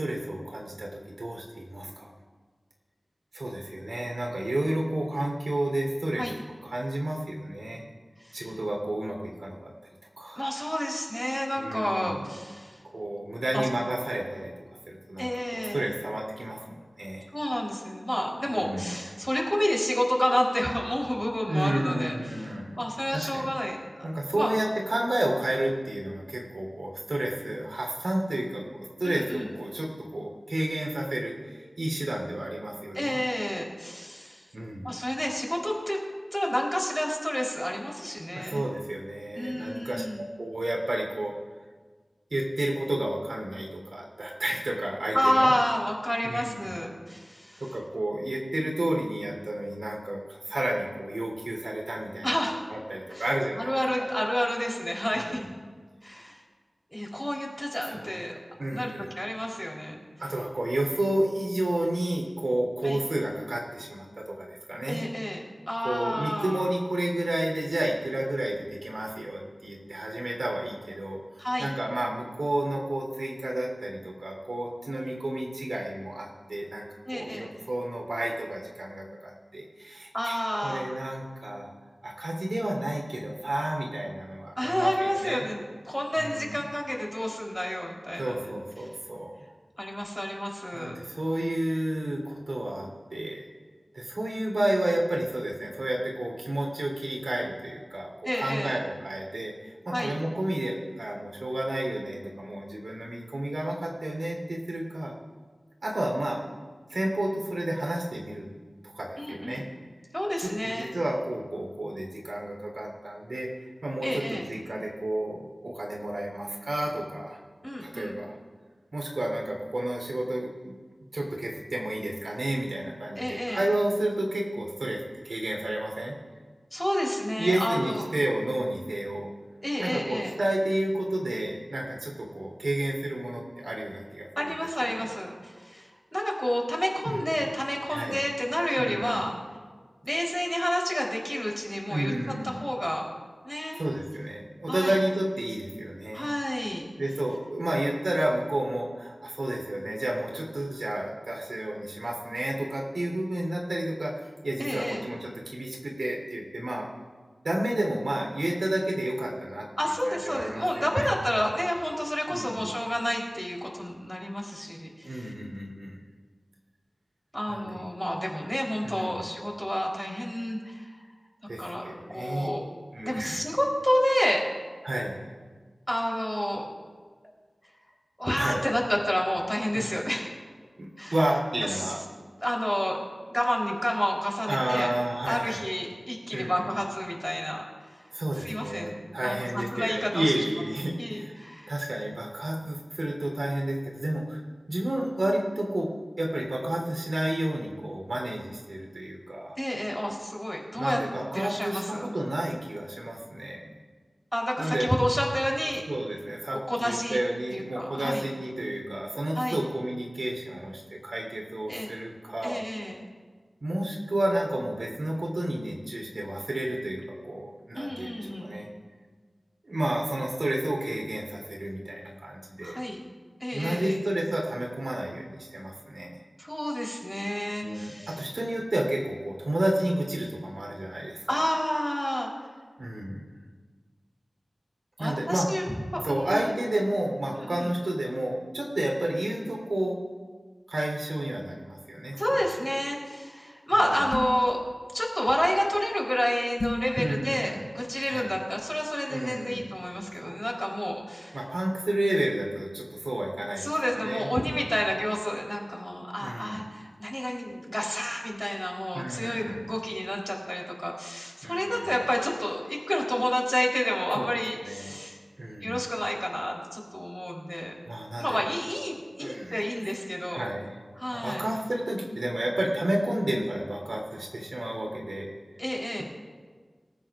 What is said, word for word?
ストレスを感じたときどうしていますか？そうですよね。なんかいろいろこう環境でストレスはい。とか感じますよね。仕事がこううまくいかなかったりとか。まあ、そうですね。なうんか、ん。こう無駄ま、に待たされたりとかすると、えなんかこうストレえ、ス溜まってきますもんね。そうなんですよね。まあ、でも、うん。それ込みで仕事かなって思う部分うんうんもあるので、うんうん。まあ、それはし確かに。ょうがない。なんかまあ、そうやって考えを変えるっていうのが結構こうストレス発散というか、こうストうんレスをうん。こうちょっとこう軽減させるいい手段ではありますよええね。ええ。ま、うん。それね、仕事って言ったら何かしらストレスありますしね。そうですようね。何かしらーん。こうやっぱりこう、言ってることがわかんないとかだったりとか、相手の。ああ、分かります。うん。とかこう言ってる通りにやったのになんか、さらにこう要求されたみたいなことがあったりとかあるじゃなあるあいですか。るあるあるですね、はい。うん。え、こう言ったじゃんっそう。て、あ、うんなる時ありますよね。あとはこう予想以上にこうはい。工数がかかってしまったとかですかええね。ええ。こう見積もああ、りこれぐらいで、じゃあいくらぐらいでできますよって言って始めたはいいけど、はい。なんかまあ向こうのこう追加だったりとか、こっちの見込み違いもあって、なんかええこう予ええ。想の倍とか時間がかかって、え、これああ。なんか赤字ではないけどさ、みたいなのはありあ、ありますよね。ますよね。こんなに時うん。間かけてどうすんだよみたいそうなね。そうそうそう。ありますあります。なんで、そういうことはあって、で、そういう場合はやっぱりそうですね、そうやってこう気持ちを切り替えるというか、こええう考えええ。を変えて、ま、はい。それも込みで、あ、もうしょうがないよねとか、もう自分の見込みが甘かったよねってするか、あとは、まあ、先方とそれで話してみるとかでうんうん。すよね。そうでちょっとすね。実はこうこうこうで時間がかかったんで、ま、もうちょっとええええ。追加でこう、お金もらえますかとか、うんうん。例えば、もしくはなんかここの仕事、ちょっと削ってもいいですかねみたいな感じで、ええええ。会話をすると結構ストレスって軽減されません？そうですね。イエスにしあのてよ、ノーにせよ、ええなんかこうええええ。伝えていることで、なんかちょっとこう軽減するものってあるような気がすありまるんですけど。すあります。なんかこう溜め込んうんうん。で溜め込んはい。でってなるよりうんは、冷静に話ができるうちにもううんうんう言っちゃったん。方が、ね。そうですよね。おはい。互いにとっていいですよね。はい。で、そう、まあ、言ったら向こうも、あ、そうですよね、じゃあもうちょっとずつじゃあ出すようにしますねとかっていう部分になったりとか、いやええ実はこっちもええ。ちょっと厳しくてって言って、まあ、ダメでもまあ、言えただけで良かったなってあ、いうそうですそうです。感じはありまもうダメだすよね。ったらね、ほんとそれこそもうしうん。ょうがないっていうことになりますし。うんうんうんうん。なんで、あの、まあ、でもね、ほんとうん。仕事は大変だから、ですよね。こう、でもうん。仕事で、はい。あの、わあってはい。なっちゃったらもう大変ですよね。うわっていうのは、すあの、我慢に我慢を重ねて、ああ、はいあるはい。日一気にうんうん。爆発みたいな。そうですすいません。ね。大あの、変ですけど、雑な言い方をいえしてしまって。いえいえ。いい確かに爆発すると大変ですけど、でも、自分割とこう、やっぱり爆発しないようにこうマネージしてるというか、ええええ、あ、すごい。どうなんで爆やってらっしゃいます？発したことない気がしますね。あ、なんかなんで、先ほどおっしゃったように、そうですね、さここっき言ったなしっていように、もううかはい。小出しにというか、その都はい。度コミュニケーションをして解決をええ。するええか、ええ。もしくはなんかもう別のことに熱中して忘れるというか、こう、うんうんなんて言うんでしょううん。かね。まあ、そのストレスを軽減させるみたいな感じで、はい。ええ同ええええ。じストレスは溜め込まないようにしてますね。そうですね。うん、あと人によっては結構こう友達に愚痴るとかもあるじゃないですか。ああ、うん。なんで、ま私あ、はそう、うんうん。相手でも、ま、うんうん。他の人でも、ちょっとやっぱり言うとこう、解消にはなりますよね、そうでストレスは。すね。まあ、あうん。の、ちょっと笑いが取れるぐらいのレベうんうんうルでん。愚痴れるはい。んだったら、それはそれでうんう全然いいとん。思いますけどね。なんかもう、ま、パンクするレベルだとちょっとそうはいかないですそうですね、もうよね。鬼みたいな形相でなんかもう、ああ、うん。何々がさみたいなもうんうんう強いん。語気になっちゃったりとか、うんうんうそれだとやっぱりん。ちょっといくら友達相手でもあんそうですまりね。うん。よろしくないかなってちょっと思うんで、まあ、なんまあまあ、いいで、いいいいっちゃいいんですけど、はい。はい。爆発する時ってでもやっぱり溜め込んでるから爆発してしまうわけで、ええええ。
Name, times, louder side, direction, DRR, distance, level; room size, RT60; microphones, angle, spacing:
voice 1, 0.0-2.1 3.3-6.3 6.6-7.8 8.3-9.7 10.2-10.4 11.6-12.2 12.8-14.5 14.9-15.3 15.7-17.3 18.5-19.0 21.4-22.9 23.1-23.5 24.0-33.2 34.5-34.9 38.3-41.3 42.3-45.5 46.2-46.7 47.6-52.3 52.7-54.0 55.1-55.5 57.8-58.2 58.6-59.0 60.2-65.0 65.8-71.2 71.6-81.7 82.0-85.4 86.2-86.6 88.2-89.3 90.7-93.5 93.9-105.1 105.8-106.5 106.9-108.5 108.9-109.6 110.4-113.5 113.8-117.4 117.8-118.3 118.9-120.7 121.1-125.0 125.2-126.2 127.4-129.3 129.8-134.5 134.8-135.0 137.0-137.4 137.9-138.2 138.8-139.2 141.9-142.6 143.7-146.3 147.0-154.1 154.4-156.9 157.4-159.7 160.1-161.1 162.3-162.6 165.0-166.0 167.5-167.8 168.8-169.3 171.5-172.5 172.9-173.4 174.8-175.2 178.4-178.6 179.7-179.9 180.8-182.0 184.4-185.6 186.3-186.7 188.1-191.4 191.7-194.4 194.7-195.9 196.2-199.6 200.8-203.7 204.6-204.9 205.9-212.6 213.6-218.7 219.6-222.8 223.5-226.2 227.6-231.4 232.8-233.3 235.0-235.5 236.0-240.0 240.7-242.4 247.0-247.6 248.1-248.3 249.1-249.6 250.2-250.4 251.3-254.3 256.2-256.7 258.9-259.7 261.4-261.9 264.1-264.3 264.6-265.0 265.4-265.8 267.9-268.4 269.2-269.9 270.3-270.8 271.1-275.3, right 1 dB, 80° right, -1 dB, 3.8 m, -31 dB
voice 2, 10.4-12.8 13.5-13.6 15.2-15.9 17.3-23.8 24.4-24.5 29.0-29.5 32.9-34.4 34.8-36.0 36.3-38.6 39.3-40.2 45.1-47.6 52.2-52.6 53.1-53.2 53.6-55.4 56.0-56.4 56.9-58.4 58.7-60.0 62.8-63.0 64.9-66.6 71.4-71.7 77.1-77.5 80.1-80.9 84.6-85.6 85.9-88.9 89.8-91.0 98.2-98.8 99.9-100.1 109.2-109.6 110.1-110.9 114.0-114.4 117.6-118.1 123.2-123.6 126.7-128.0 129.6-130.3 134.4-139.3 140.0-142.1 142.4-143.0 143.4-143.8 144.7-145.0 146.1-146.8 154.6-155.0 159.8-165.1 167.3-171.0 171.6-171.8 172.1-172.7 173.0-174.4 175.9-176.7 178.2-180.3 181.0-181.2 181.7-181.9 182.4-183.0 183.3-184.9 185.2-187.6 188.4-188.9 189.2-190.4 191.0-191.7 199.6-201.0 201.3-202.1 204.3-205.8 206.5-207.2 207.5-208.2 209.4-209.6 211.7-211.9 212.4-213.0 217.8-218.5 222.6-223.0 223.4-224.0 226.4-228.1 231.3-232.3 235.0-236.5 237.3-237.7 242.1-244.6 244.9-251.4 253.6-265.2 265.6-267.7 268.2-270.4 271.0-271.5 275.6-276.0, equal, 5° left, -2 dB, 4.1 m, -30 dB
sound 1, 244.1-244.5 246.6-246.9, left 2 dB, 85° left, 4.8 m, -30 dB
26.5 x 14.5 x 2.6 m, 1.5 s
wide cardioid pair, 60°, 0 cm